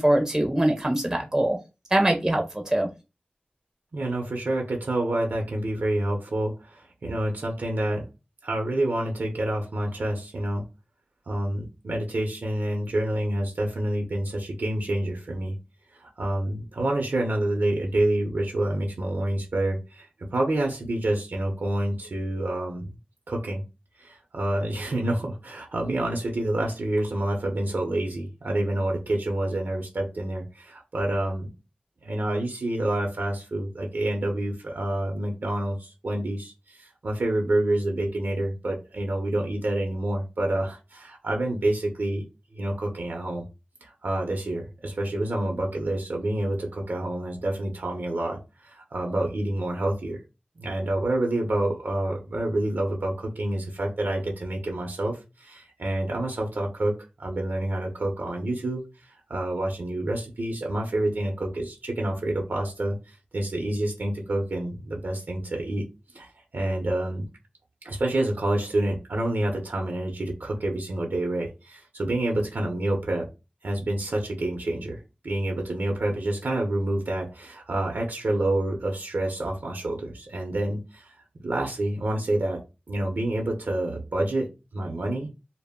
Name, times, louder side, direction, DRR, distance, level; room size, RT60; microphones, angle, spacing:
voice 1, 0.0-1.6 1.9-2.9, right 1 dB, 15° right, 2 dB, 0.4 m, -23 dB
voice 2, 3.9-8.1 8.4-10.6 11.3-15.6 15.9-22.9 23.3-23.6 24.0-31.5 32.0-42.3 42.5-43.5 43.8-50.2 50.6-65.9 66.1-67.2 67.8-73.3 73.6-81.1 81.4-85.3, right 1 dB, 80° right, 1 dB, 0.6 m, -28 dB
2.1 x 2.0 x 3.4 m, 0.27 s
wide cardioid pair, 60°, 3 cm